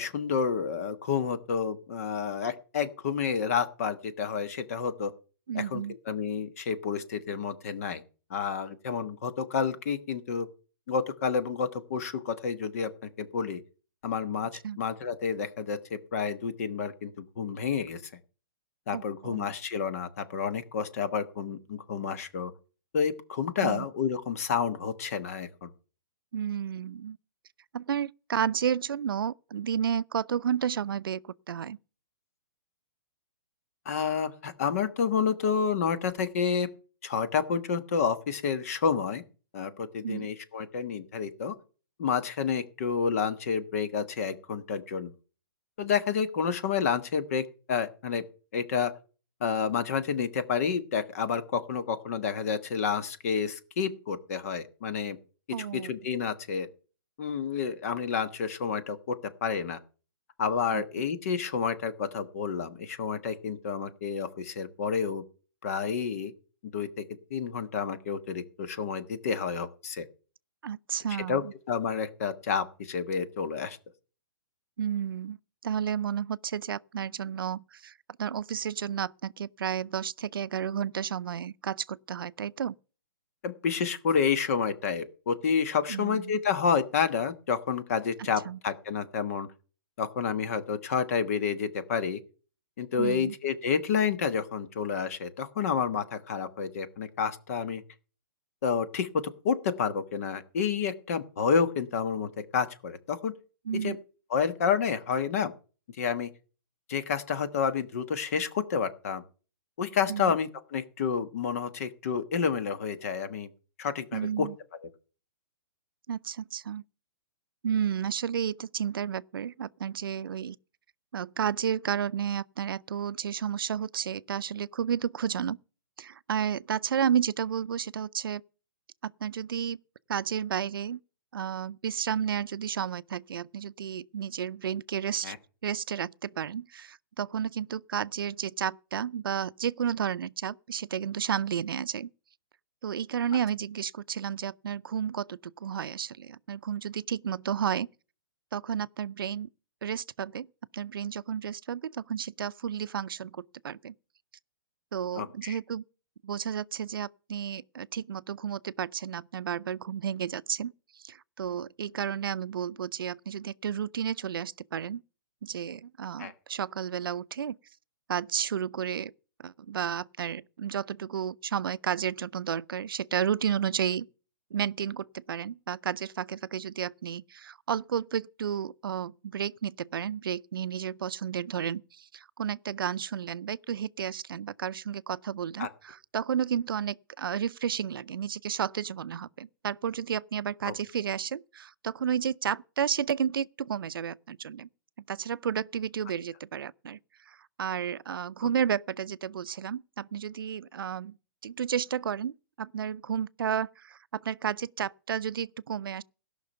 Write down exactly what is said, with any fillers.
সুন্দর আ ঘুম হতো। আ এক এক ঘুমে রাত পার যেটা হয় সেটা হতো। হুম, এখন হুম। কিন্তু আমি সেই পরিস্থিতির মধ্যে নাই। আর যেমন গতকালকেই কিন্তু গতকাল এবং গত পরশুর কথাই যদি আপনাকে বলি, আমার মাঝ আচ্ছা। মাঝরাতে দেখা যাচ্ছে প্রায় দুই তিন বার কিন্তু ঘুম ভেঙে গেছে। তারপর ওহহো! ঘুম আসছিল না। তারপর অনেক কষ্টে আবার ঘুম ঘুম আসলো। তো এই ঘুমটা হুম, ঐরকম সাউন্ড হচ্ছে না এখন। হুম। আপনার কাজের জন্য দিনে কত ঘন্টা সময় ব্যয় করতে হয়? আ আমার তো মূলত নয়টা থেকে ছয়টা পর্যন্ত অফিসের সময়। আ হুম, প্রতিদিন এই সময়টা নির্ধারিত। মাঝখানে একটু লাঞ্চের ব্রেক আছে এক ঘন্টার জন্য। তো দেখা যায় কোন সময় লাঞ্চের ব্রেক আ মানে এটা আ মাঝে, মাঝে নিতে পারি। দেখ আবার কখনো, কখনো দেখা যাচ্ছে লাঞ্চকে স্কিপ করতে হয়। মানে কিছু, কিছু ও! দিন আছে উম এ আমি লাঞ্চের সময়টাও করতে পারি না। আবার হুম, এই যে সময়টার কথা বললাম, এই সময়টায় কিন্তু আমাকে অফিসের পরেও প্রায়ই দুই থেকে তিন ঘন্টা আমাকে অতিরিক্ত সময় দিতে হয় অফিসে। আচ্ছা। সেটাও কিন্তু আমার একটা চাপ হিসেবে চলে আসতেছে। হুম। তাহলে মনে হচ্ছে যে আপনার জন্য আপনার অফিসের জন্য আপনাকে প্রায় দশ থেকে এগারো ঘন্টা সময় কাজ করতে হয়, তাই তো? আ বিশেষ করে এই সময়টায়। প্রতি সবসময় হুম, যে এটা হয় তা না। যখন কাজের চাপ আচ্ছা। থাকে না তেমন, তখন আমি হয়তো ছয় টায় বেরিয়ে যেতে পারি। কিন্তু হুম, এই যে ডেডলাইনটা যখন চলে আসে, তখন আমার মাথা খারাপ হয়ে যায়। মানে কাজটা আমি তো ঠিকমতো করতে পারবো কিনা? এই একটা ভয়ও কিন্তু আমার মধ্যে কাজ করে। তখন এই হুম, যে ভয়ের কারণে হয় না? যে আমি যে কাজটা হয়তো আমি দ্রুত শেষ করতে পারতাম, ওই হুম, কাজটাও আমি তখন একটু মনে হচ্ছে একটু এলোমেলো হয়ে যায়। আমি সঠিকভাবে হুম। করতে পারি না। আচ্ছা, আচ্ছা। হুম, আসলে এটা চিন্তার ব্যাপার। আপনার যে ওই আ কাজের কারণে আপনার এত যে সমস্যা হচ্ছে এটা আসলে খুবই দুঃখজনক। আর তাছাড়া আমি যেটা বলব সেটা হচ্ছে আপনার যদি কাজের বাইরে আ বিশ্রাম নেয়ার যদি সময় থাকে, আপনি যদি নিজের ব্রেইনকে রেস্ট হ্যাঁ, রেস্টে রাখতে পারেন, তখনও কিন্তু কাজের যে চাপটা বা যেকোনো ধরনের চাপ সেটা কিন্তু সামলিয়ে নেয়া যায়। তো এই কারণেই আমি আচ্ছা। জিজ্ঞেস করছিলাম যে আপনার ঘুম কতটুকু হয় আসলে? আপনার ঘুম যদি ঠিকমতো হয় তখন আপনার ব্রেইন রেস্ট পাবে। আপনার ব্রেইন যখন রেস্ট পাবে তখন সেটা ফুললি ফাংশন করতে পারবে। তো ওকে। যেহেতু বোঝা যাচ্ছে যে আপনি আ ঠিকমতো ঘুমোতে পারছেন না, আপনার বারবার ঘুম ভেঙে যাচ্ছে। তো এই কারণে আমি বলব যে আপনি যদি একটা রুটিনে চলে আসতে পারেন যে আ হ্যাঁ, সকালবেলা উঠে কাজ শুরু করে আ বা আপনার যতটুকু সময় কাজের জন্য দরকার সেটা রুটিন অনুযায়ী মেইনটেইন করতে পারেন বা কাজের ফাঁকে, ফাঁকে যদি আপনি অল্প, অল্প একটু অ ব্রেক নিতে পারেন। ব্রেক নিয়ে নিজের পছন্দের ধরেন কোন একটা গান শুনলেন বা একটু হেঁটে আসলেন বা কারো সঙ্গে কথা বললেন। আচ্ছা। তখনও কিন্তু অনেক আ রিফ্রেশিং লাগে। নিজেকে সতেজ মনে হবে। তারপর যদি আপনি আবার কাজে ওকে। ফিরে আসেন, তখন ওই যে চাপটা সেটা কিন্তু একটু কমে যাবে আপনার জন্যে। আর তাছাড়া প্রোডাক্টিভিটিও বেড়ে আচ্ছা। যেতে পারে আপনার। আর আ হুম, ঘুমের ব্যাপারটা যেটা বলছিলাম, আপনি যদি আ একটু চেষ্টা করেন, আপনার ঘুমটা আপনার কাজের চাপটা যদি একটু কমে আসে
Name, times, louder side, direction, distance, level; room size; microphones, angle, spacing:
voice 1, 0.0-5.1 5.5-8.0 8.3-10.5 10.9-13.6 14.0-18.0 18.9-22.5 22.9-25.7 33.8-36.7 37.0-39.2 39.5-41.5 42.0-45.1 45.8-48.2 48.5-48.9 49.4-55.2 55.7-56.7 57.2-59.2 59.4-59.8 60.4-65.2 65.6-66.3 66.6-67.0 67.3-70.1 71.3-71.4 71.7-73.8 83.4-89.5 90.0-92.2 92.8-97.8 98.6-99.1 99.4-103.3 103.8-104.0 104.3-105.5 106.0-106.3 106.9-109.2 109.8-113.5 113.8-114.5 135.2-135.4 155.2-155.6 166.2-166.3 185.6-185.7 190.6-190.7, left 6 dB, 40° left, 1.4 m, -29 dB
voice 2, 5.5-5.9 14.6-14.8 18.9-19.5 23.6-23.9 26.3-27.2 27.7-31.8 40.0-40.3 55.5-55.9 60.7-60.8 70.6-71.5 74.8-75.4 75.6-77.9 78.2-82.7 85.9-86.3 88.2-88.6 93.0-93.3 103.7-104.0 110.1-110.3 114.1-114.5 116.1-116.8 117.6-120.6 121.1-125.6 126.0-128.4 129.0-129.8 130.1-131.0 131.3-135.3 135.6-142.1 142.8-147.9 148.5-149.5 149.8-150.5 150.7-153.9 154.9-155.8 156.2-165.0 165.4-167.6 168.1-169.1 169.4-174.1 174.5-194.7 195.1-197.0 197.3-201.2 201.4-206.0, right 8 dB, 90° right, 0.5 m, -32 dB
16.5 x 6.0 x 6.8 m
hypercardioid pair, 170°, 12 cm